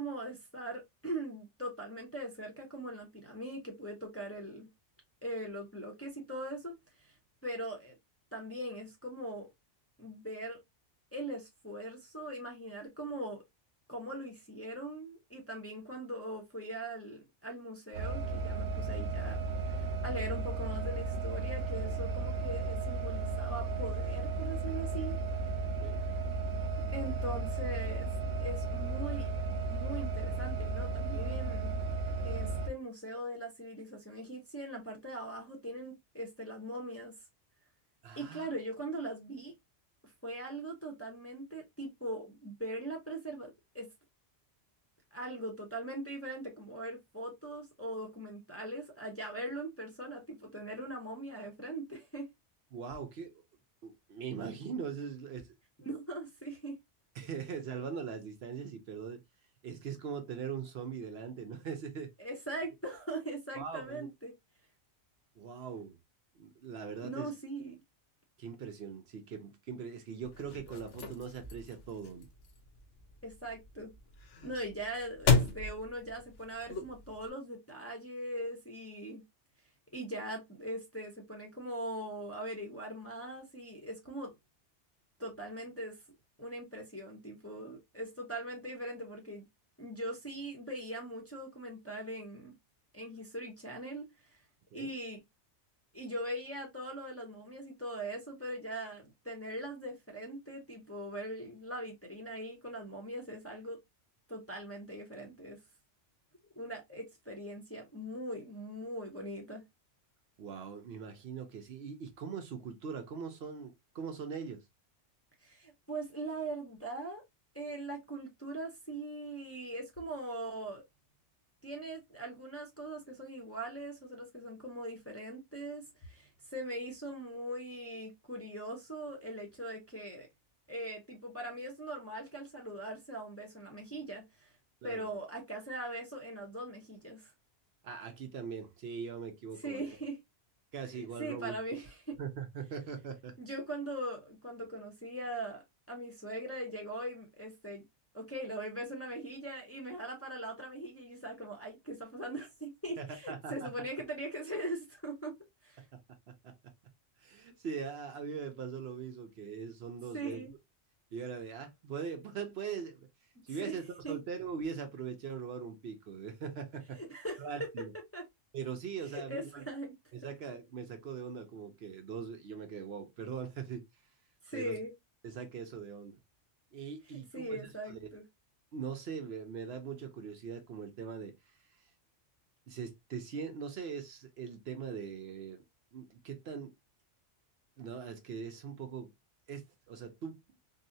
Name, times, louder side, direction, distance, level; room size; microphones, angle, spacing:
voice 1, 0.0-4.7 5.2-6.8 7.0-7.1 7.4-7.9 8.3-9.5 10.0-10.6 11.1-13.4 13.9-25.2 26.9-28.1 28.4-29.3 29.7-31.7 32.2-37.1 38.2-39.5 40.2-43.9 45.1-52.3 55.8-56.8 62.2-64.3 67.0-67.8 73.2-73.9 74.4-79.2 79.9-84.3 85.2-86.0 86.4-89.4 89.8-92.5 92.9-94.4 94.7-95.2 95.9-103.8 104.3-105.6 106.6-109.6 115.4-117.2 117.5-120.8 121.6-130.3 130.7-134.5 134.8-137.3 139.6-140.2 140.9-142.2 143.4-145.6 145.9-147.8 148.1-155.3 155.6-155.8 160.1-160.5 163.6-163.8 164.0-164.2 166.9-167.7 168.1-168.2 169.1-169.9 170.2-170.3 174.4-174.9 177.1-178.2, right 1 dB, 15° left, 0.6 m, -41 dB
sound 1, 17.9-32.7, right 3 dB, 90° right, 1.0 m, -34 dB
voice 2, 25.6-26.0 38.0-38.5 52.7-53.4 53.8-55.5 57.2-59.2 59.6-62.1 63.5-64.1 65.4-66.0 66.4-67.3 68.4-72.3 94.7-94.9 110.4-114.6 134.8-135.1 137.8-139.8 140.7-141.6 142.2-143.4 153.0-153.7 155.9-156.0 156.3-156.7 157.2-160.5 161.1-163.1 163.4-167.0 167.4-167.9 168.5-169.6 170.1-173.8 174.5-174.8 175.2-176.2 176.7-178.0 178.7-181.3 182.7-185.6 185.9-186.7 187.8-189.1 189.5-190.4, right 6 dB, 65° right, 0.8 m, -41 dB
sound 2, 70.2-77.3, left 4 dB, 85° left, 1.1 m, -35 dB
3.8 x 2.0 x 2.6 m
omnidirectional pair, 1.2 m